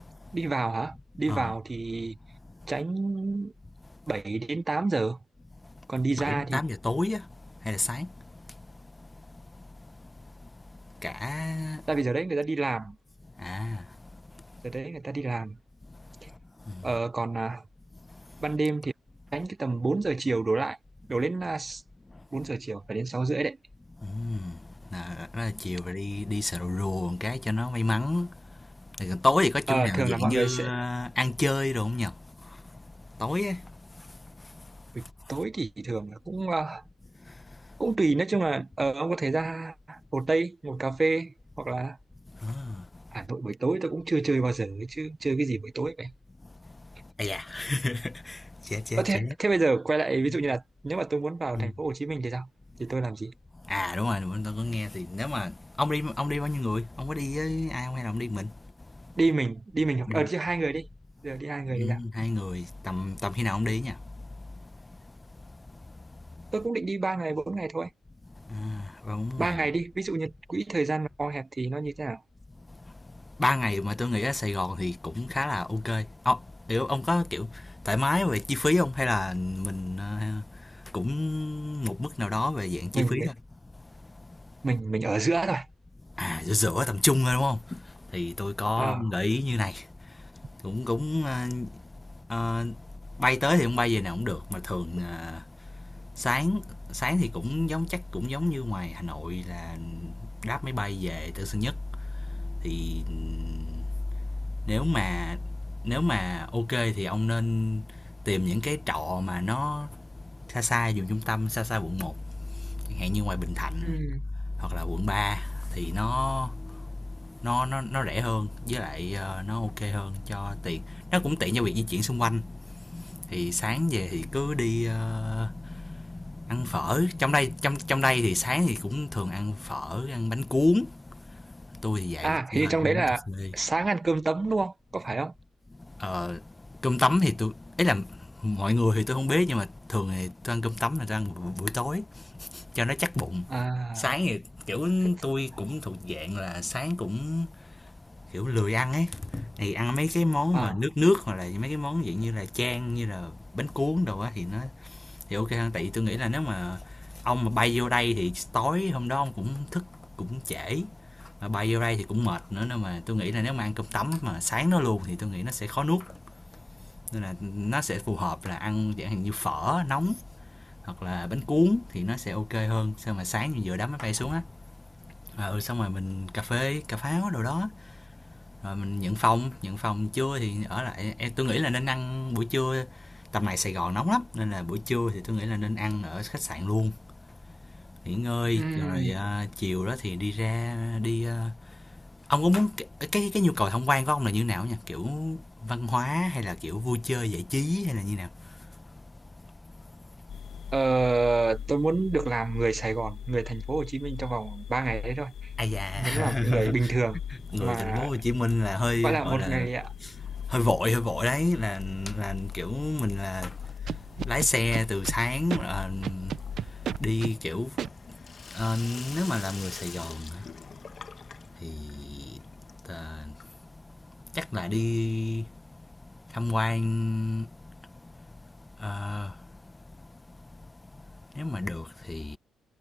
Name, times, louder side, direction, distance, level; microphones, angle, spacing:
voice 1, 0.3-2.2 2.7-3.5 4.1-5.2 5.9-6.6 11.9-13.0 14.6-15.6 16.2-16.3 16.8-17.6 18.4-18.9 19.3-20.8 21.1-21.8 22.3-23.6 29.7-30.7 34.9-36.8 37.8-42.0 43.1-46.1 49.0-52.5 52.8-53.3 59.2-60.9 61.2-62.0 66.5-67.9 69.4-72.2 82.9-83.3 84.6-85.7 88.8-89.0 113.8-114.2 132.2-133.3 133.5-135.3 143.5-144.1 150.5-150.8 188.5-189.2 200.7-205.5 206.0-207.2 207.6-208.1 209.0-209.9, right 3 dB, 25° right, 1.0 m, -28 dB
voice 2, 6.2-7.2 7.7-8.1 11.0-11.8 13.4-13.8 24.1-24.5 24.9-28.3 29.0-32.1 33.2-33.6 42.4-42.7 47.2-48.4 48.7-49.3 51.6-51.7 53.7-55.5 55.8-58.5 60.1-60.3 61.8-63.9 68.5-69.6 73.4-76.4 76.7-77.5 77.9-80.4 80.9-83.3 86.2-87.8 88.1-89.8 90.6-91.7 92.3-92.7 93.2-95.4 96.2-96.6 97.0-100.1 100.4-101.7 102.6-103.8 104.7-105.4 105.8-107.8 108.3-109.9 110.5-112.1 113.0-113.9 114.7-115.4 115.7-116.5 117.4-120.8 121.1-122.4 122.9-123.0 123.3-125.5 126.5-130.9 131.8-133.5 136.0-136.4 136.8-137.5 137.8-138.0 138.4-142.0 142.8-143.4 144.0-144.4 144.7-147.5 148.3-149.1 149.3-154.7 155.3-156.8 157.3-159.8 160.2-160.9 161.4-166.0 167.1-170.2 171.0-174.4 175.4-177.7 178.6-182.9 183.3-186.9 188.1-191.5 192.3-192.7 193.1-195.4 195.6-198.3 205.6-206.7 207.5-209.7 210.5-213.5 214.2-216.3 217.0-217.7 218.6-220.3 221.6-221.9 222.2-222.3 222.9-223.2 224.3-225.4 226.3-227.4 228.8-229.3 231.4-232.4, left 2 dB, 15° left, 0.8 m, -28 dB
sound 1, 200.3-217.3, left 8 dB, 65° left, 1.8 m, -40 dB
Scratching (performance technique), 213.9-215.2 215.5-215.6 216.0-217.3 217.8-217.9, right 8 dB, 60° right, 0.7 m, -32 dB
Sink (filling or washing), 217.1-223.8, left 6 dB, 45° left, 1.7 m, -45 dB
cardioid pair, 90°, 0 cm